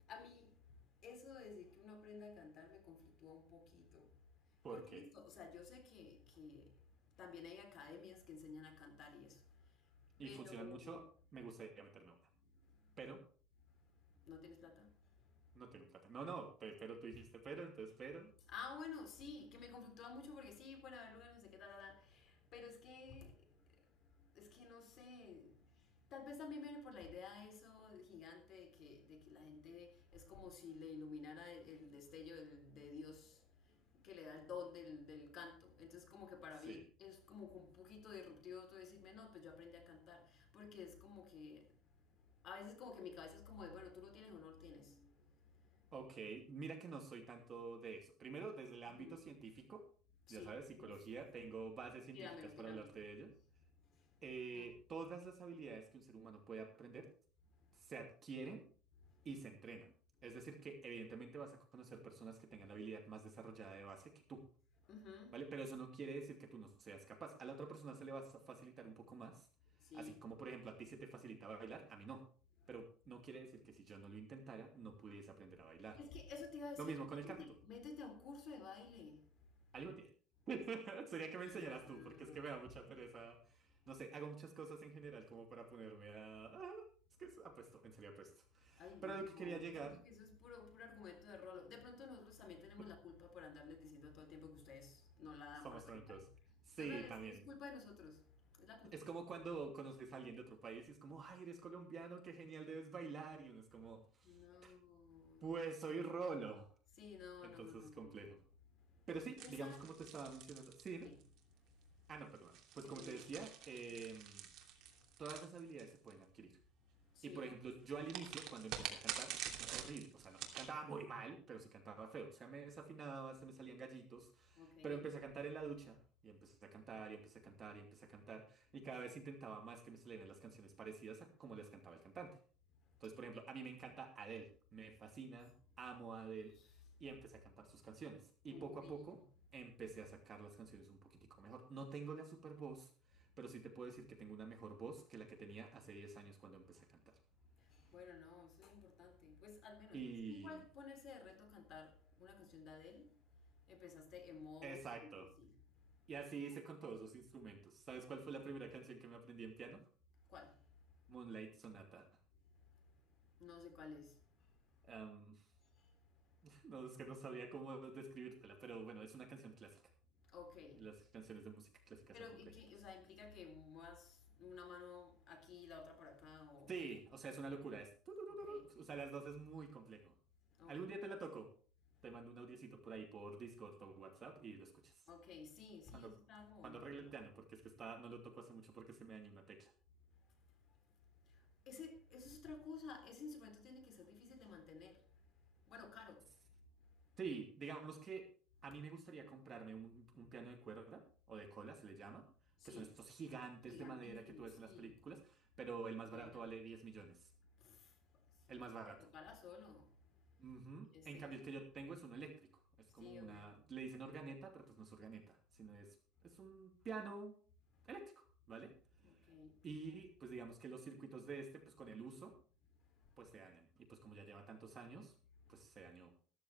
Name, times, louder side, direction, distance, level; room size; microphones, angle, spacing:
voice 1, 0.1-4.1 4.7-6.7 7.2-9.4 10.1-11.0 12.8-12.9 14.2-14.9 17.1-17.2 18.5-23.8 24.3-41.7 42.4-45.8 48.9-49.2 50.3-51.0 52.1-53.0 54.5-54.7 64.9-65.4 69.8-70.2 75.9-76.9 77.2-79.2 81.4-82.8 88.7-96.3 96.8-98.2 98.5-99.1 104.2-105.5 107.0-108.2 109.4-109.9 111.0-111.2 112.8-113.2 113.9-114.0 117.1-117.5 124.6-125.0 136.6-136.7 138.5-139.2 147.7-150.0 150.3-153.1 153.7-155.1 155.4-155.5 160.3-160.6 163.4-164.2 170.3-170.9 172.1-176.7 178.4-178.6 180.6-180.9 185.1-187.2 191.3-191.4 191.7-195.0 195.7-196.3 202.6-202.9 203.6-205.0 206.1-206.4 207.6-207.9 208.5-208.7 209.0-209.9 210.9-211.6 213.0-213.5 219.0-219.5 225.5-225.6, left 5 dB, 45° left, 3.6 m, -54 dB
voice 2, 4.6-5.1 10.2-11.0 11.3-12.2 13.0-13.2 15.5-18.3 36.7-36.8 45.9-49.9 50.3-52.2 52.6-53.3 54.2-57.1 57.8-58.6 59.2-59.9 60.2-64.4 65.3-69.5 69.9-72.2 72.7-76.0 76.8-77.4 79.7-80.1 80.5-86.9 87.2-90.0 92.8-92.9 95.6-96.3 96.7-97.4 98.9-104.3 104.6-104.7 105.4-106.7 107.4-108.4 109.1-111.1 112.1-114.5 115.2-116.5 117.2-132.4 133.0-135.5 135.8-136.5 137.0-139.2 139.5-147.1 149.9-150.6 154.6-155.3 156.1-159.8 161.1-162.1 164.9-165.4 166.4-169.8 170.8-172.2 172.4-172.5 176.7-180.1 180.7-181.5 182.0-184.9 185.9-186.1 186.6-189.7 197.2-198.3 198.6-202.2 202.6-207.3 208.5-209.0 210.4-215.9 216.2-217.4 217.9-218.7 219.6-222.3 223.2-225.1 225.5-226.1, right 4 dB, 25° right, 2.7 m, -49 dB
sound 1, 109.4-111.4 112.4-116.1 118.1-120.7, right 10 dB, 55° right, 2.8 m, -48 dB
14.0 x 14.0 x 3.4 m
cardioid pair, 170°, 0 cm